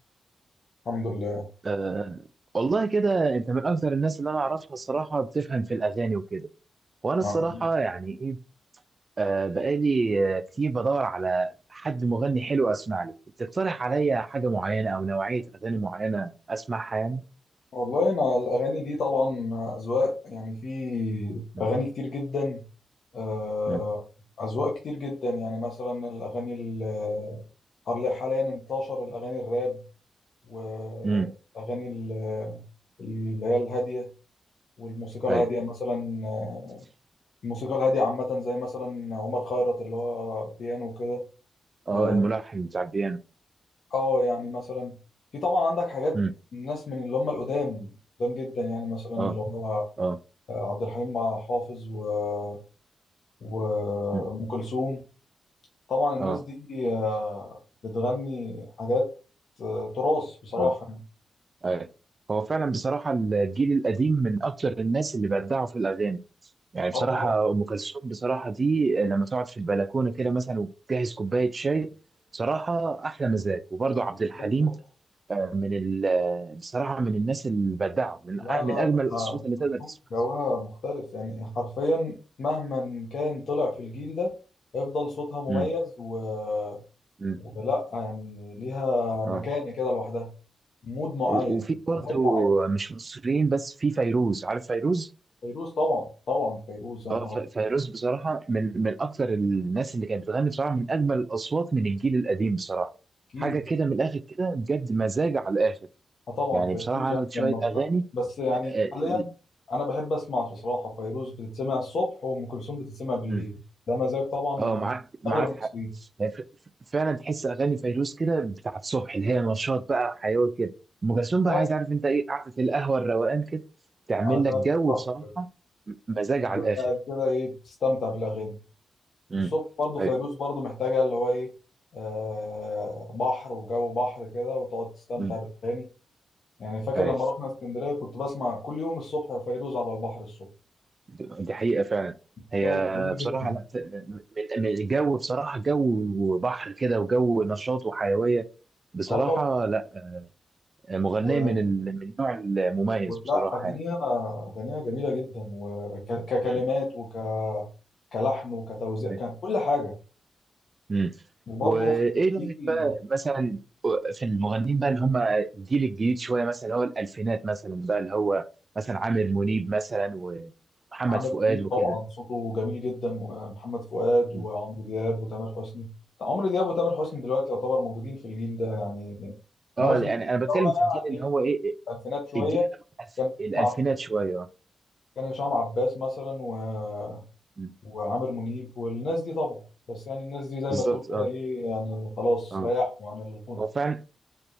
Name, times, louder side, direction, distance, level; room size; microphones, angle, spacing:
voice 1, 0.8-1.5 7.2-7.6 17.7-22.6 23.1-24.0 24.4-27.4 27.9-29.8 30.5-31.3 31.5-32.6 33.0-34.1 34.8-36.8 37.4-41.2 41.9-42.2 43.9-44.9 45.3-46.2 46.5-47.9 48.2-49.8 50.5-52.6 53.4-55.0 55.9-56.4 56.7-57.6 57.8-59.1 59.6-61.0 66.9-67.3 74.4-74.5 78.4-79.4 80.1-84.3 84.7-86.8 87.4-90.3 90.8-91.6 92.0-92.4 95.4-97.4 103.3-103.6 106.3-107.6 108.1-109.3 109.7-113.5 113.9-114.9 115.2-115.9 121.5-121.6 124.2-125.0 126.5-128.6 129.4-131.5 131.9-135.9 136.6-140.4 142.6-143.5 149.1-149.4 151.2-151.5 153.1-157.7 158.1-159.9 161.5-162.9 171.1-175.9 176.2-179.3 179.8-180.1 180.5-181.2 181.9-182.6 183.2-183.3 183.5-183.7 185.2-187.2 187.8-189.6 189.9-193.6, left 2 dB, 70° left, 1.0 m, -29 dB
voice 2, 1.6-2.3 2.5-6.5 7.0-8.4 9.2-13.1 13.4-17.2 21.5-21.7 23.7-23.8 31.0-31.3 35.3-35.5 41.9-43.2 46.1-46.3 49.2-49.4 50.0-50.2 54.1-54.2 56.2-56.4 60.6-60.7 61.6-61.9 62.3-66.2 66.7-71.9 72.3-74.8 75.3-80.0 85.5-85.7 87.2-87.4 89.3-89.4 91.3-95.1 97.1-102.9 103.4-105.8 106.5-108.0 108.6-109.2 113.3-113.4 114.6-115.5 116.2-116.4 116.9-120.7 121.0-123.6 124.1-125.5 125.9-126.8 129.3-129.5 130.0-130.1 135.2-135.3 137.0-137.2 141.1-142.1 142.5-148.5 148.9-150.3 150.9-153.8 159.1-159.2 160.9-161.1 161.6-168.5 168.8-170.5 170.9-172.0 174.3-174.4 179.8-180.7 181.0-181.7 182.3-182.5 183.4-184.5 187.6-187.8 190.7-191.3 192.5-192.7 193.6-194.0, right 4 dB, 45° right, 0.4 m, -27 dB
4.4 x 3.2 x 2.6 m
supercardioid pair, 45°, 0 cm